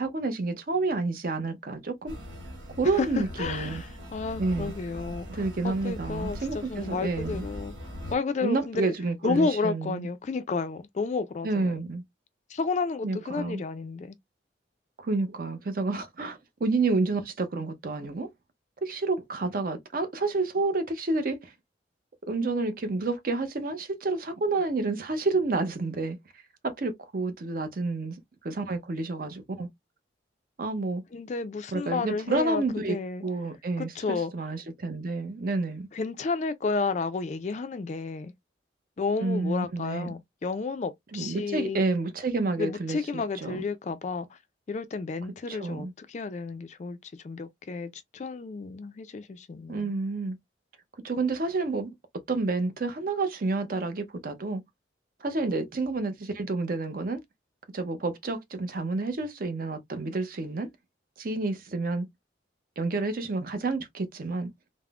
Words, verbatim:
사고 내신 게 처음이 아니지 않을까 쪼끔 고런 느낌이 아 예 그러게요. 들긴 아 합니다. 그니까 진짜 좀 친구분께서 말 예. 그대로 말 기분 그대로 나쁘게 근데 좀 너무 억울할 거 굴리시는 아니에요. 그니까요. 너무 억울하잖아요. 예. 사고 나는 것도 흔한 일이 그니까요. 아닌데. 그니까요. 게다가 본인이 운전하시다 그런 것도 아니고 택시로 가다가 아 사실 서울의 택시들이 운전을 이렇게 무섭게 하지만 실제로 사고 나는 일은 사실은 낮은데 하필 고 또 낮은 그 상황에 걸리셔 가지고 아 뭐 근데 무슨 뭐랄까요. 근데 말을 해야 불안함도 그게 있고 예 그쵸. 스트레스도 많으실 텐데 네네. "괜찮을 거야."라고 얘기하는 게 너무 음 네. 뭐랄까요. 영혼 좀 무책 없이 예 네 무책임하게 들릴 수 무책임하게 있죠. 들릴까 봐 이럴 땐 멘트를 좀 그쵸. 어떻게 해야 되는 게 좋을지 좀 몇 개 추천해 주실 수 있나요? 음. 그쵸. 근데 사실 뭐 어떤 멘트 하나가 중요하다라기보다도 사실 내 친구분한테 제일 도움 되는 거는 그저 뭐 법적 좀 자문을 해 줄 수 있는 어떤 믿을 수 있는 지인이 있으면 연결을 해 주시면 가장 좋겠지만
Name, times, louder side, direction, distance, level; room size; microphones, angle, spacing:
voice 1, 0.0-2.2 2.8-3.8 4.4-4.7 5.3-7.4 8.4-10.1 11.4-12.0 13.0-13.6 15.0-18.3 18.8-21.5 22.3-26.2 26.6-29.7 30.6-31.0 31.7-35.9 39.2-40.1 41.1-43.6 45.5-45.9 49.7-50.4 51.0-51.9 52.3-54.6 55.2-57.2 57.7-60.7 61.2-62.1 62.8-64.5, right 3 dB, 50° right, 0.6 m, -29 dB
sound 1, 2.1-8.2, equal, 80° right, 1.4 m, -40 dB
voice 2, 3.4-5.3 5.6-8.9 9.2-11.8 12.5-14.2 31.1-33.2 33.8-34.3 35.9-38.3 39.0-41.8 42.6-44.4 44.7-49.9, left 4 dB, 40° left, 0.3 m, -31 dB
3.5 x 2.0 x 2.3 m
head